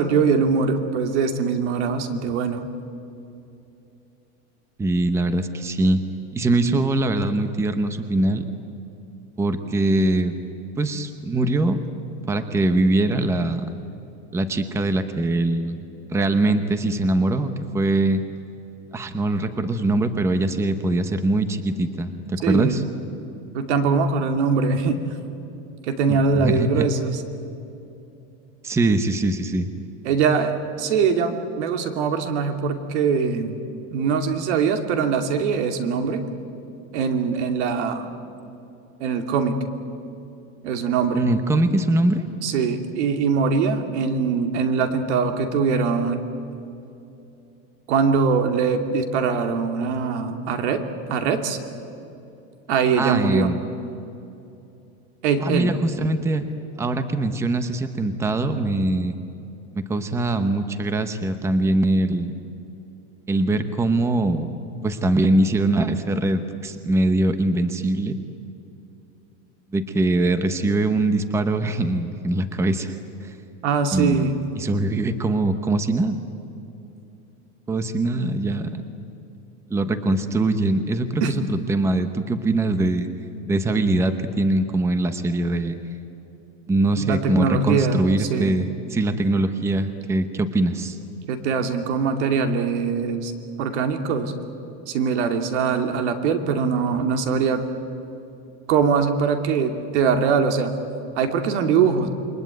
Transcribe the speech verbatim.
Yo y el humor, pues, de este mismo era bastante bueno. Y la verdad es que sí. Y se me hizo, la verdad, muy tierno su final, porque, pues, murió para que viviera la, la chica de la que él realmente sí se enamoró, que fue, ah, no recuerdo su nombre, pero ella sí podía ser muy chiquitita. ¿Te acuerdas? Sí, pero tampoco me acuerdo el nombre, que tenía los labios gruesos. Sí, sí, sí, sí, sí. Ella, sí, ella me gustó como personaje porque no sé si sabías, pero en la serie es un hombre, en, en la, en el cómic es un hombre. ¿En el cómic es un hombre? Sí, y, y moría en, en el atentado que tuvieron cuando le dispararon a, a Red, a Reds, ahí ella Ah, murió. eh, Él, Ah, mira, él, justamente ahora que mencionas ese atentado, me, me causa mucha gracia también el, el ver cómo, pues también hicieron a ese Rex medio invencible, de que recibe un disparo en, en la cabeza ah, y, y sí, sobrevive como, como si nada, como si nada, ya lo reconstruyen. Eso creo que es otro tema. De, ¿tú qué opinas de, de esa habilidad que tienen como en la serie de, no la sé, como tecnología, sí, reconstruirte? Sí, la tecnología, ¿qué, qué opinas? que te hacen con materiales orgánicos similares al- a, la piel, pero no, no sabría cómo hacen para que te vea real, o sea, hay porque son dibujos,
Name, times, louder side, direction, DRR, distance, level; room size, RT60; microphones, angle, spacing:
voice 1, 0.0-2.7 22.4-22.8 23.5-25.0 25.8-27.2 30.0-33.6 33.9-36.3 36.9-38.1 39.0-39.6 40.6-41.2 42.4-46.3 47.9-50.8 51.1-51.6 52.7-53.5 55.2-55.7 73.6-74.4 81.2-81.3 87.0-88.6 91.3-93.3 93.6-94.3 94.9-97.6 98.7-100.7 101.1-102.1, right 5 dB, 75° right, 6 dB, 2.8 m, -22 dB
voice 2, 4.8-6.0 6.3-8.4 9.4-10.3 10.8-11.9 12.3-13.7 14.3-15.8 16.1-18.2 18.9-22.8 26.1-26.9 28.6-29.7 41.1-42.3 53.0-53.5 55.4-56.5 56.8-59.2 59.7-62.3 63.3-64.5 64.8-68.2 69.7-72.9 73.2-73.3 73.9-74.3 74.6-76.2 77.7-78.8 79.7-83.1 83.4-85.8 86.7-91.0, right 2 dB, 10° right, 9 dB, 0.9 m, -22 dB
28.5 x 22.5 x 9.3 m, 2.8 s
supercardioid pair, 165°, 34 cm